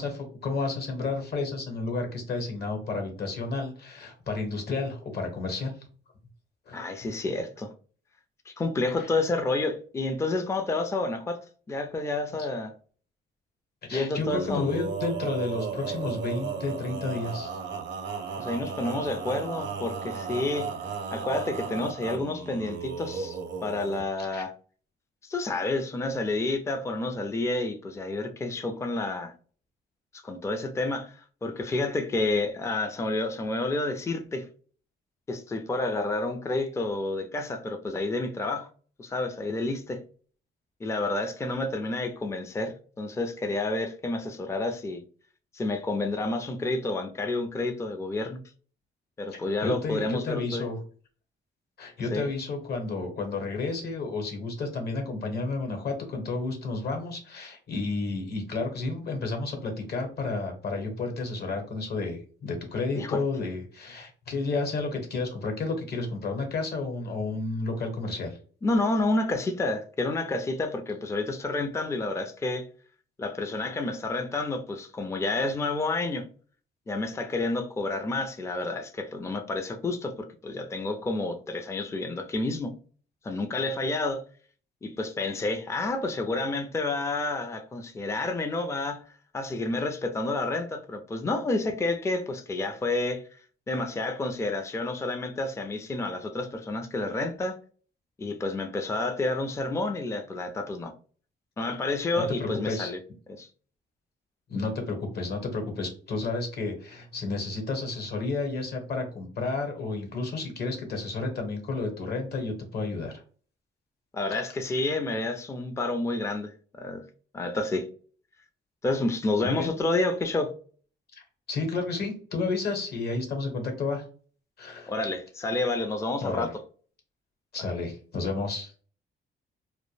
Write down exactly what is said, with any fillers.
a fo- ¿Cómo vas a sembrar fresas en un lugar que está designado para habitacional, para industrial o para comercial? Ay, sí es cierto. Qué complejo todo ese rollo. Y entonces, ¿cuándo te vas a Guanajuato? Ya, pues, ya vas a... viendo Yo todo creo que me eso. voy dentro de los próximos veinte, treinta días. Pues ahí nos ponemos de acuerdo, porque sí, acuérdate que tenemos ahí algunos pendientitos para la, pues tú sabes, una salidita, ponernos al día y pues ahí ver qué show con la, pues con todo ese tema. Porque fíjate que ah, se me olvidó, se me olvidó decirte que estoy por agarrar un crédito de casa, pero pues ahí de mi trabajo, tú sabes, ahí del ISSSTE. Y la verdad es que no me termina de convencer. Entonces quería ver que me asesorara si, si me convendrá más un crédito bancario o un crédito de gobierno. Pero pues ya Yo lo te, yo podríamos te ver otro día. aviso, yo te Sí. aviso cuando, cuando regrese o si gustas también acompañarme a Guanajuato, con todo gusto nos vamos y, y claro que sí, empezamos a platicar para, para yo poderte asesorar con eso de, de tu Híjole. crédito, de que ya sea lo que te quieras comprar. ¿Qué es lo que quieres comprar? ¿Una casa o un, o un local comercial? No, no, no, una casita. Quiero una casita porque pues ahorita estoy rentando y la verdad es que la persona que me está rentando, pues como ya es nuevo año, ya me está queriendo cobrar más y la verdad es que pues no me parece justo porque pues ya tengo como tres años viviendo aquí mismo. O sea, nunca le he fallado. Y pues pensé, ah, pues seguramente va a considerarme, ¿no? Va a seguirme respetando la renta, pero pues no, dice que él que pues que ya fue demasiada consideración no solamente hacia mí, sino a las otras personas que le renta y pues me empezó a tirar un sermón y le, pues la neta pues no, no me No pareció te y pues me preocupes. salió eso. No te preocupes, no te preocupes. Tú sabes que si necesitas asesoría, ya sea para comprar o incluso si quieres que te asesore también con lo de tu renta, yo te puedo ayudar. La verdad es que sí, eh, me harías un paro muy grande, la, la neta sí. Entonces, pues, nos Muy vemos bien. otro día o qué show. Sí, claro que sí. Tú me avisas y ahí estamos en contacto, va. Órale, sale, vale, nos vemos al Órale, rato. Bye. sale. Nos vemos.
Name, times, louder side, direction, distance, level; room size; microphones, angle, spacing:
voice 1, 0.0-5.7 6.7-6.9 9.0-9.1 13.8-17.6 24.2-24.4 49.3-50.8 51.8-68.4 102.2-102.9 104.5-113.2 119.4-119.7 121.1-124.0 124.6-124.9 126.2-126.5 127.5-128.7, left 3 dB, 55° left, 1.0 m, -31 dB
voice 2, 6.7-7.7 8.5-12.7 13.9-14.8 18.4-20.8 21.1-24.5 25.2-29.3 30.1-31.2 31.4-34.5 35.3-38.7 39.0-40.0 40.8-45.0 45.5-48.4 49.2-50.7 52.1-52.3 63.0-63.2 68.6-72.7 73.2-76.3 76.9-82.7 83.2-84.2 84.8-89.1 89.3-93.2 93.7-97.6 98.2-100.9 101.6-103.0 103.3-103.5 114.1-117.0 117.3-117.9 118.8-120.5 124.9-126.5, left 2 dB, 15° left, 0.4 m, -29 dB
Male singing, 14.2-24.0, right 5 dB, 65° right, 0.6 m, -35 dB
2.2 x 2.1 x 3.1 m
cardioid pair, 90°, 20 cm